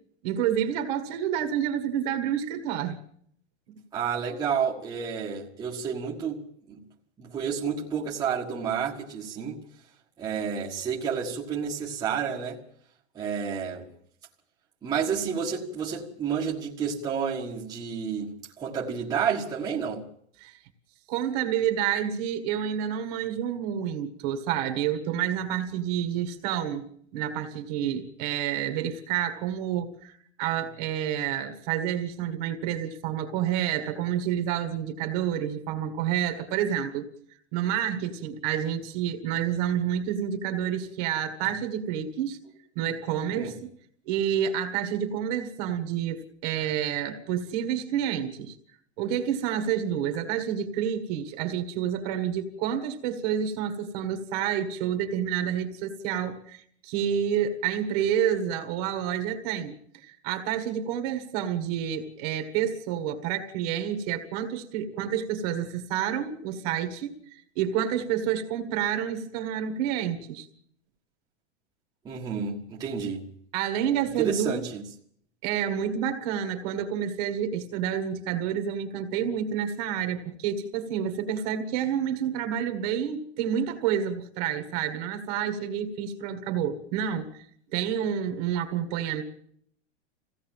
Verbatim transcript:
Inclusive, já posso te ajudar se um dia você quiser abrir um escritório. Ah, legal. É, eu sei muito, conheço muito pouco essa área do marketing, assim. É, sei que ela é super necessária, né? É, mas assim, você, você manja de questões de contabilidade também, não? Contabilidade eu ainda não manjo muito, sabe? Eu tô mais na parte de gestão, na parte de é, verificar como a- é, fazer a gestão de uma empresa de forma correta, como utilizar os indicadores de forma correta. Por exemplo, no marketing, a gente, nós usamos muitos indicadores que é a taxa de cliques no e-commerce Hum. e a taxa de conversão de é, possíveis clientes. O que que são essas duas? A taxa de cliques a gente usa para medir quantas pessoas estão acessando o site ou determinada rede social que a empresa ou a loja tem. A taxa de conversão de eh, pessoa para cliente é quantos, cli- quantas pessoas acessaram o site e quantas pessoas compraram e se tornaram clientes. Uhum, entendi. Além dessas duas, Interessante isso. é muito bacana. Quando eu comecei a ge- estudar os indicadores, eu me encantei muito nessa área, porque, tipo assim, você percebe que é realmente um trabalho bem. Tem muita coisa por trás, sabe? Não é só, ah, cheguei, fiz, pronto, acabou. Não. Tem um, um acompanhamento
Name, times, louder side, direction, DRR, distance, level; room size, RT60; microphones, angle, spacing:
voice 1, 0.2-3.0 3.7-3.8 20.4-20.6 21.1-26.9 27.1-37.1 37.5-42.4 42.8-43.7 44.1-48.6 49.0-70.5 73.5-74.6 75.4-87.4 87.7-89.2, right 9 dB, 35° right, 6 dB, 1.8 m, -29 dB
voice 2, 3.9-6.4 6.7-6.8 7.2-9.6 10.2-12.6 13.1-13.9 14.8-20.1 43.3-43.5 72.0-73.2 74.2-74.8, right 7 dB, 10° right, -5 dB, 1.6 m, -30 dB
23.0 x 16.5 x 7.4 m, 0.66 s
supercardioid pair, 180°, 34 cm